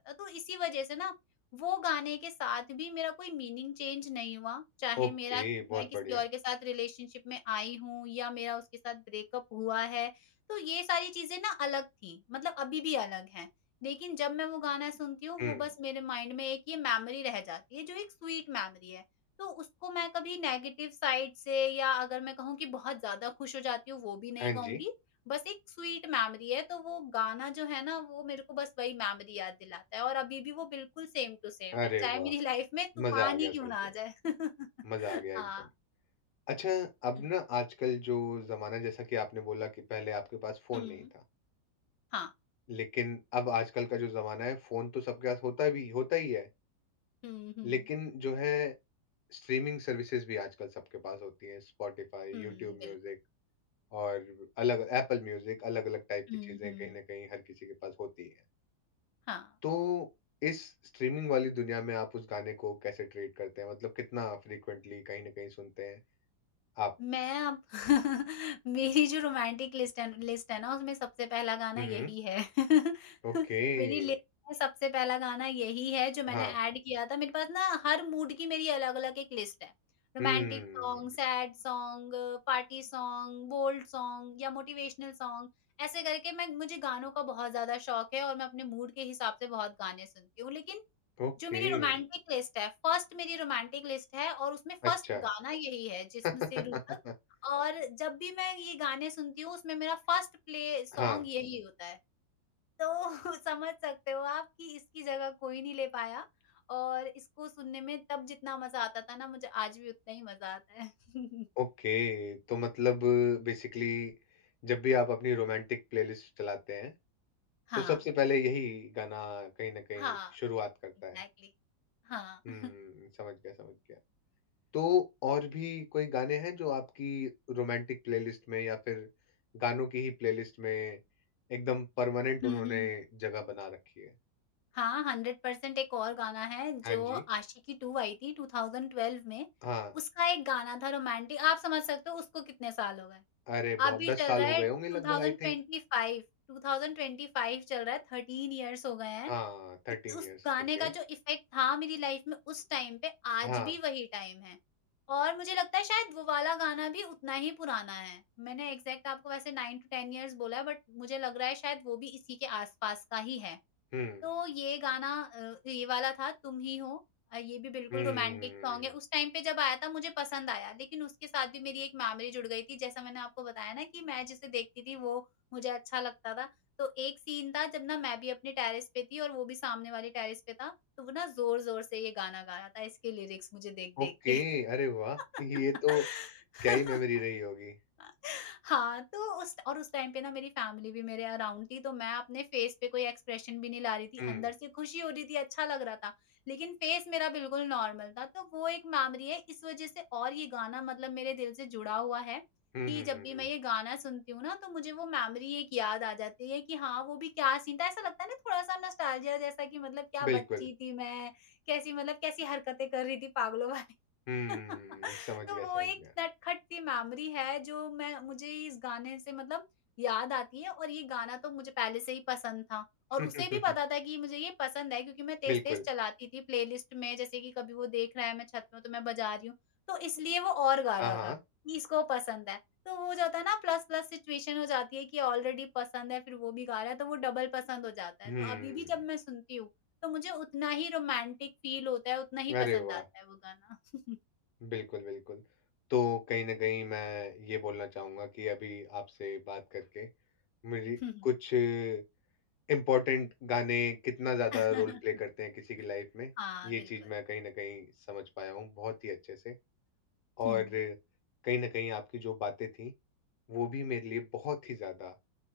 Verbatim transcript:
अ, तो इसी वजह से ना वो गाने के साथ भी मेरा कोई मीनिंग चेंज नहीं हुआ। चाहे मेरा ओके, मैं बहुत किसी बढ़िया। और के साथ रिलेशनशिप में आई हूँ या मेरा उसके साथ ब्रेकअप हुआ है, तो ये सारी चीज़ें ना अलग थी, मतलब अभी भी अलग हैं। लेकिन जब मैं वो गाना सुनती हूँ, वो हुँ, बस मेरे माइंड में एक ये मेमोरी रह जाती है, जो एक स्वीट मेमोरी है। तो उसको मैं कभी नेगेटिव साइड से या अगर मैं कहूँ कि बहुत ज़्यादा खुश हो जाती हूँ, वो भी हाँ नहीं जी। कहूँगी। बस एक स्वीट मेमोरी है, तो वो गाना जो है ना, वो मेरे को बस वही मेमोरी याद दिलाता है और अभी भी वो बिल्कुल सेम टू सेम है, अरे चाहे वाह! मेरी लाइफ में मज़ा आ तूफान ही गया क्यों सुन ना आ के, जाए। मज़ा आ गया एकदम। हाँ। अच्छा, अब हुँ, ना आजकल जो ज़माना जैसा कि आपने बोला कि पहले आपके पास फ़ोन नहीं हुँ। था, हाँ। लेकिन अब आजकल का जो ज़माना है फ़ोन तो सबके पास होता भी होता ही है, हुँ, हुँ। लेकिन जो है स्ट्रीमिंग सर्विसेज़ भी आजकल सबके पास होती हैं, स्पॉटिफ़ाई, यूट्यूब हुँ, म्यूज़िक बिल्कुल। और अलग एप्पल म्यूज़िक, अलग-अलग टाइप की हुँ, चीज़ें कहीं न हुँ। कहीं हर किसी के पास होती हैं। हाँ। तो इस स्ट्रीमिंग वाली दुनिया में आप उस गाने को कैसे ट्रीट करते हैं? मतलब कितना फ्रीक्वेंटली कहीं न कहीं सुनते हैं आप? मैं अब मेरी जो रोमांटिक लिस्ट है लिस्ट है ना, उसमें सबसे पहला गाना हुँ, हुँ। यही है। ओके। मेरी लिस्ट में सबसे पहला गाना यही है जो मैंने हाँ। ऐड किया था। मेरे पास ना हर मूड की मेरी अलग-अलग एक लिस्ट है। रोमांटिक सॉन्ग, हम्म। Sad song, party song, bold song या मोटिवेशनल सॉन्ग, ऐसे करके मैं मुझे गानों का बहुत ज़्यादा शौक है और मैं अपने मूड के हिसाब से बहुत गाने सुनती हूँ। लेकिन जो ओके। मेरी रोमांटिक लिस्ट है, फर्स्ट मेरी रोमांटिक लिस्ट है और उसमें फर्स्ट अच्छा। गाना यही है, जिस्म से रूह तक। और जब भी मैं ये गाने सुनती हूँ, उसमें मेरा फर्स्ट प्ले हाँ। सॉन्ग यही होता है। तो समझ सकते हो आप कि इसकी जगह कोई नहीं ले पाया और इसको सुनने में तब जितना मज़ा आता था ना, मुझे आज भी उतना ही मज़ा आता है। ओके, तो मतलब बेसिकली जब भी आप अपनी रोमांटिक प्लेलिस्ट चलाते हैं, तो हाँ, सबसे पहले यही गाना कहीं न कहीं हाँ, शुरुआत करता है। एग्ज़ैक्टली हाँ। हुँ, समझ गया, समझ गया। तो और भी कोई गाने हैं जो आपकी रोमांटिक प्लेलिस्ट में या फिर गानों की ही प्लेलिस्ट में एकदम परमानेंट हुँ, उन्होंने हुँ। जगह बना रखी है? हाँ, हंड्रेड परसेंट एक और गाना है हाँ जो जी। आशिकी टू आई थी ट्वेंटी ट्वेल्व में, हाँ। उसका एक गाना था रोमांटिक, आप समझ सकते हो उसको कितने साल हो गए। अरे बहुत अभी दस चल साल रहा हो है गए होंगे लगभग I think. Twenty twenty five twenty twenty five चल रहा है, थर्टीन इयर्स हो गए हैं। हाँ, इत थर्टीन उस इयर्स गाने का ओके। जो इफ़ेक्ट था मेरी लाइफ़ में उस टाइम पे, आज हाँ। भी वही टाइम है। और मुझे लगता है शायद वो वाला गाना भी उतना ही पुराना है। मैंने एग्ज़ैक्ट आपको वैसे नाइन टू टेन इयर्स बोला है, बट मुझे लग रहा है शायद वो भी इसी के आस-पास का ही है। हुँ। तो ये गाना अ, ये वाला था तुम ही हो। अ, ये भी बिल्कुल रोमांटिक सॉन्ग है। हुँ। उस टाइम पे जब आया था मुझे पसंद आया, लेकिन उसके साथ भी मेरी एक मेमोरी जुड़ गई थी। जैसा मैंने आपको बताया ना कि मैं जिसे देखती थी वो मुझे अच्छा लगता था। तो एक सीन था जब ना मैं भी अपने टेरेस पे थी और वो भी सामने वाली टेरेस पे था। तो वो ना ज़ोर-ज़ोर से ये गाना गा रहा था, इसके लिरिक्स मुझे देख-देख ओके, के। अरे वाह! ये तो क्या ही मेमोरी रही होगी। हाँ, तो उस और उस टाइम पे ना मेरी फैमिली भी मेरे अराउंड थी, तो मैं अपने फेस पे कोई एक्सप्रेशन भी नहीं ला रही थी। हुँ। अंदर से खुशी हो रही थी, अच्छा लग रहा था, लेकिन फेस मेरा बिल्कुल नॉर्मल था। तो वो एक मेमोरी है, इस वज़ह से और ये गाना मतलब मेरे दिल से जुड़ा हुआ है हुँ, कि हुँ, जब हुँ, भी मैं हुँ। ये गाना सुनती हूँ ना, तो मुझे वो मेमोरी एक याद आ जाती है कि हाँ, वो भी क्या सीन था। ऐसा लगता है ना थोड़ा-सा नॉस्टैल्जिया जैसा कि मतलब क्या बिल्कुल। बच्ची थी मैं, कैसी मतलब कैसी हरकतें कर रही थी पागलों वाली। हुँ, समझ तो गया, वो समझ एक गया। नटखट सी मेमोरी है जो मैं मुझे इस गाने से मतलब याद आती है और ये गाना तो मुझे पहले से ही पसंद था और उसे भी पता था कि मुझे ये पसंद है क्योंकि मैं तेज-तेज बिल्कुल। चलाती थी प्लेलिस्ट में जैसे कि कभी वो देख रहा है मैं छत में हूँ तो मैं बजा रही हूँ, तो इसलिए वो और गा हाँ, रहा था हाँ। कि इसको पसंद है। तो वो हो जाता है ना प्लस-प्लस सिचुएशन हो जाती है कि ऑलरेडी पसंद है फिर वो भी गा रहा है तो वो डबल पसंद हो जाता है। तो अभी भी जब हुँ। मैं सुनती हूँ, तो मुझे उतना ही रोमांटिक फील होता है, उतना ही अरे पसंद वाह! आता है वो गाना। बिल्कुल, बिल्कुल। तो कहीं न कहीं मैं ये बोलना चाहूँगा कि अभी आपसे बात करके मेरी कुछ इम्पोर्टेंट गाने कितना ज़्यादा रोल प्ले करते हैं किसी की लाइफ़ में, हाँ, ये चीज़ बिल्कुल। मैं कहीं न कहीं समझ पाया हूँ बहुत ही अच्छे से। हुँ। और कहीं न कहीं आपकी जो बातें थी, वो भी मेरे लिए बहुत ही ज़्यादा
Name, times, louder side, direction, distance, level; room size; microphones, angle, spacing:
voice 1, 0.1-1.1 1.5-5.4 5.7-10.1 10.5-13.5 13.8-19.0 19.4-24.9 25.3-31.7 32.0-34.7 35.0-35.7 40.7-41.1 42.1-42.3 47.2-47.8 52.3-52.9 56.3-57.0 59.3-59.5 67.0-73.5 73.8-74.2 74.5-79.7 80.1-85.5 85.8-90.8 91.4-96.2 96.5-97.0 97.4-102.0 102.8-106.3 106.7-107.1 107.4-111.5 117.7-118.0 120.0-120.4 121.1-121.5 122.1-122.7 132.4-132.9 134.7-139.5 139.9-143.2 143.8-144.7 144.9-146.2 146.5-149.3 150.1-154.6 155.1-163.6 164.2-167.0 167.3-175.2 175.5-176.5 176.8-184.4 185.3-185.4 185.9-187.0 188.0-196.1 196.5-202.4 202.9-211.3 211.7-213.8 214.5-214.8 215.0-219.6 220.0-222.8 223.1-229.5 229.9-231.3 231.7-232.6 232.9-239.7 240.0-243.0 243.3-243.8 244.1-244.2 251.0-251.3 254.5-255.0 256.4-256.9 260.4-260.6, left 10 dB, 90° left, 1.4 m, -35 dB
voice 2, 5.0-6.2 15.4-15.6 24.4-24.8 31.7-32.3 33.0-33.7 34.8-35.5 36.5-41.0 42.7-46.5 47.6-48.7 49.3-53.2 53.9-58.3 59.6-60.1 60.4-66.0 66.8-66.9 71.7-72.1 73.2-74.1 76.3-76.5 80.2-81.0 91.2-91.9 94.8-95.2 96.2-97.1 100.9-101.2 111.6-114.1 114.6-116.9 117.8-120.2 120.4-121.2 122.5-124.0 124.7-129.1 129.5-131.0 131.5-134.1 136.8-137.2 139.6-139.9 143.5-145.5 149.3-150.4 150.8-150.9 153.4-153.7 163.9-164.3 167.9-168.9 184.0-186.0 186.6-187.7 194.2-194.5 202.7-203.4 210.2-210.7 214.3-215.9 223.2-223.6 225.5-225.8 231.0-231.4 238.2-238.9 242.5-243.0 244.6-245.4 245.9-250.1 250.6-251.0 251.2-252.0 252.7-256.3 256.6-259.5 260.4-260.9 261.4-262.9 263.5-265.1, left 8 dB, 65° left, 1.3 m, -34 dB
2.9 x 2.8 x 2.9 m
omnidirectional pair, 2.1 m